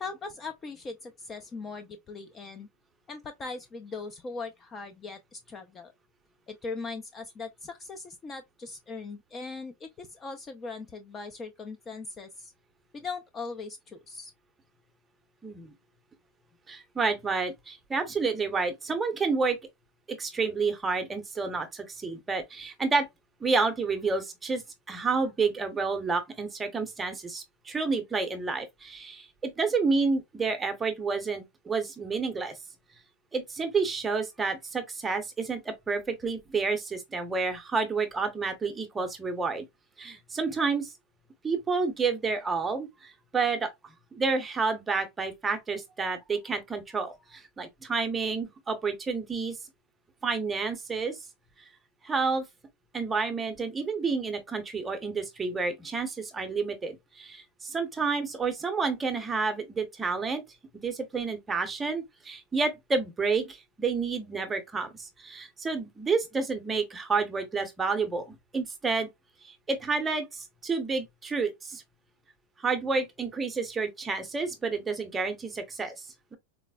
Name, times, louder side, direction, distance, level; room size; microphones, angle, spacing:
voice 1, 0.0-2.7 3.1-5.9 6.5-12.5 12.9-14.3, left 4 dB, 20° left, 0.3 m, -40 dB
voice 2, 15.4-15.7 16.7-19.6 20.1-23.1 23.4-24.6 24.9-32.6 33.3-39.6 40.0-40.9 41.4-43.7 44.1-49.6 50.2-51.2 52.0-52.4 52.9-60.4 60.8-69.1 69.4-71.8 72.6-76.0, right 4 dB, 15° right, 0.7 m, -30 dB
4.0 x 2.0 x 2.2 m
supercardioid pair, 150°, 0 cm